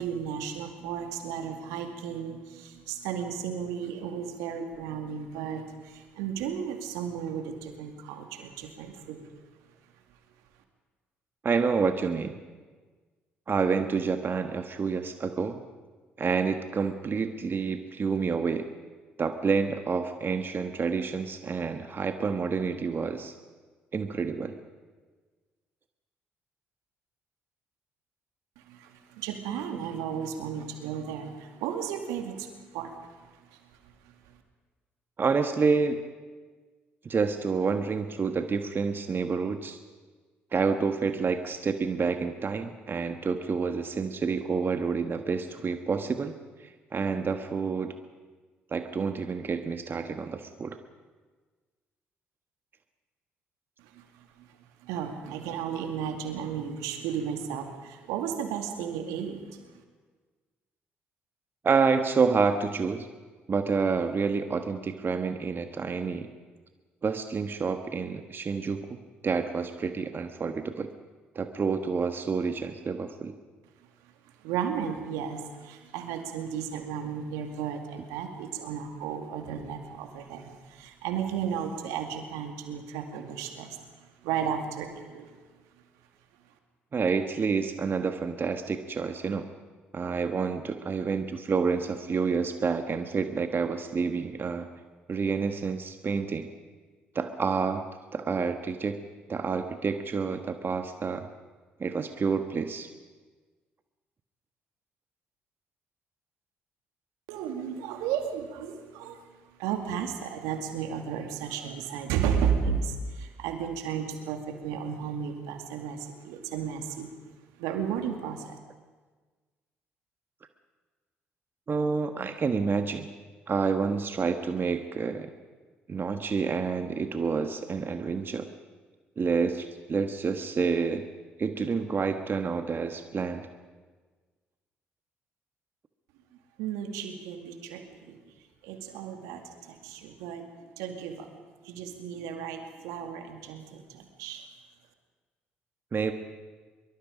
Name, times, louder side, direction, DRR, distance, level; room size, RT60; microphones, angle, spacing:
voice 1, 0.0-9.3 28.6-33.6 34.0-34.1 53.8-54.5 54.8-59.7 74.2-85.3 107.3-117.1 117.6-118.6 136.6-138.2 138.6-141.3 141.6-144.5, right 7 dB, 75° right, 5 dB, 2.2 m, -34 dB
voice 2, 11.4-12.3 13.5-15.6 16.2-18.7 19.2-23.3 23.9-24.5 35.2-36.0 37.0-39.8 40.5-47.9 48.7-50.8 61.6-63.1 63.5-66.3 67.0-69.0 69.2-70.9 71.3-73.3 86.9-89.5 89.9-94.7 95.1-96.5 97.1-97.9 98.1-99.0 99.3-101.3 101.8-102.9 121.7-123.1 123.5-125.3 125.9-128.5 129.2-131.0 131.4-133.5 145.9-146.1, right 5 dB, 40° right, 8 dB, 1.4 m, -28 dB
24.0 x 23.0 x 5.2 m, 1.4 s
hypercardioid pair, 50°, 6 cm